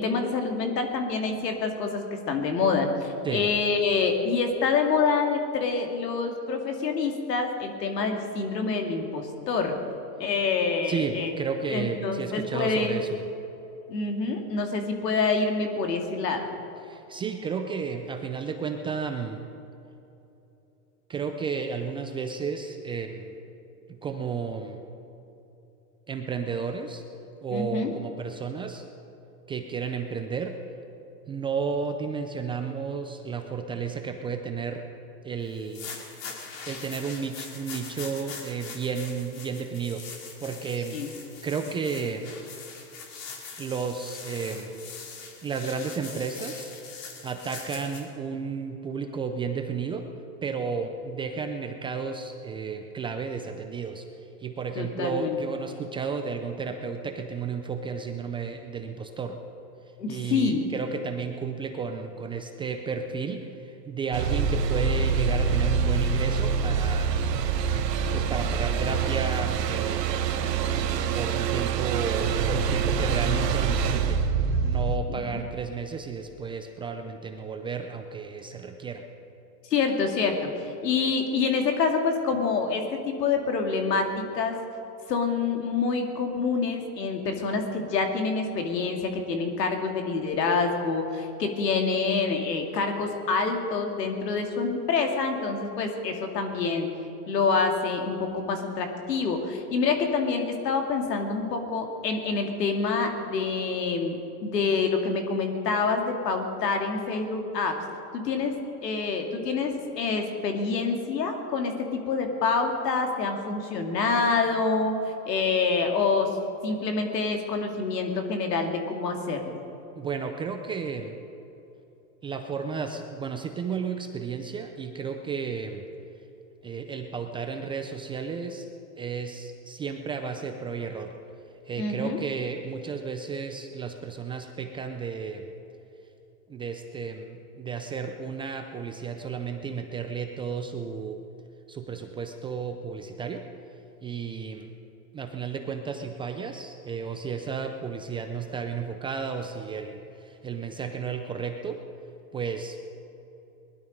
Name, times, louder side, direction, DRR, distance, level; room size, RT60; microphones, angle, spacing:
voice 1, 0.0-9.8 10.2-11.3 11.7-13.0 13.9-16.5 27.5-27.9 40.9-41.1 54.8-55.4 60.0-60.7 75.1-75.2 79.7-84.6 85.1-96.9 97.3-104.2 104.4-107.8 108.1-108.5 108.8-115.0 115.3-116.3 116.6-119.6 131.8-132.2, left 4 dB, 90° left, 4 dB, 2.4 m, -27 dB
voice 2, 10.8-13.2 16.8-19.4 21.1-23.4 23.9-24.8 26.1-27.0 27.4-28.9 29.5-30.6 31.3-34.8 35.2-35.9 36.6-42.3 43.6-44.9 45.4-46.7 47.2-50.1 50.4-54.0 54.4-59.4 60.1-67.2 68.1-70.2 71.1-79.1 119.9-121.2 122.2-125.9 126.6-128.7 129.0-131.1 131.7-135.5 136.5-141.2 141.7-143.5 144.0-144.7 145.1-151.8 152.3-153.0, right 5 dB, 10° right, 5 dB, 0.3 m, -33 dB
sound 1, 35.5-48.0, left 5 dB, 45° left, 3.1 m, -42 dB
sound 2, 64.1-75.0, right 6 dB, 90° right, 1.1 m, -25 dB
20.0 x 12.0 x 5.3 m, 3.0 s
hypercardioid pair, 120°, 47 cm